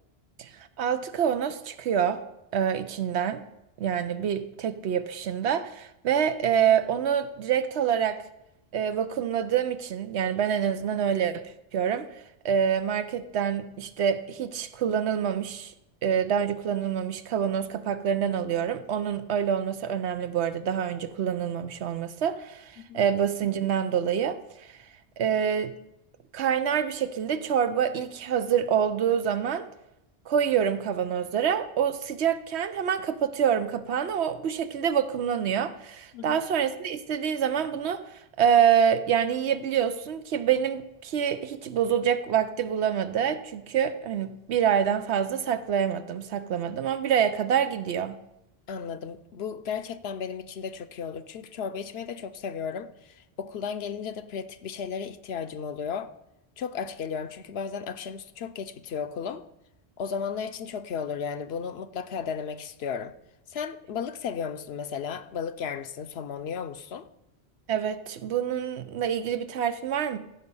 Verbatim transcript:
Altı kavanoz çıkıyor e, içinden. Yani bir tek bir yapışında. Ve e, onu direkt olarak e, vakumladığım için, yani ben en azından öyle yapıyorum. E, marketten işte hiç kullanılmamış, e, daha önce kullanılmamış kavanoz kapaklarından alıyorum. Onun öyle olması önemli bu arada. Daha önce kullanılmamış olması e, basıncından dolayı. E, Kaynar bir şekilde çorba ilk hazır olduğu zaman koyuyorum kavanozlara. O sıcakken hemen kapatıyorum kapağını. O bu şekilde vakumlanıyor. Hı hı. Daha sonrasında istediğin zaman bunu e, yani yiyebiliyorsun ki benimki hiç bozulacak vakti bulamadı. Çünkü hani bir aydan fazla saklayamadım, saklamadım ama bir aya kadar gidiyor. Anladım. Bu gerçekten benim için de çok iyi olur. Çünkü çorba içmeyi de çok seviyorum. Okuldan gelince de pratik bir şeylere ihtiyacım oluyor. Çok aç geliyorum çünkü bazen akşamüstü çok geç bitiyor okulum. O zamanlar için çok iyi olur yani. Bunu mutlaka denemek istiyorum. Sen balık seviyor musun mesela? Balık yer misin? Somon yiyor musun? Evet, bununla ilgili bir tarifin var mı?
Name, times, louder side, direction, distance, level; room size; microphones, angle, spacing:
voice 1, 0.8-2.2 2.5-3.4 3.8-8.2 8.7-11.4 11.7-12.1 12.4-15.7 16.0-24.4 25.2-25.7 26.3-29.6 30.3-38.0 38.4-48.2 67.7-70.2, right 8 dB, 85° right, 1.0 m, -26 dB
voice 2, 48.7-56.1 56.6-59.4 60.0-63.1 63.5-67.1, left 6 dB, 75° left, 0.9 m, -34 dB
14.5 x 5.3 x 5.4 m
omnidirectional pair, 1.1 m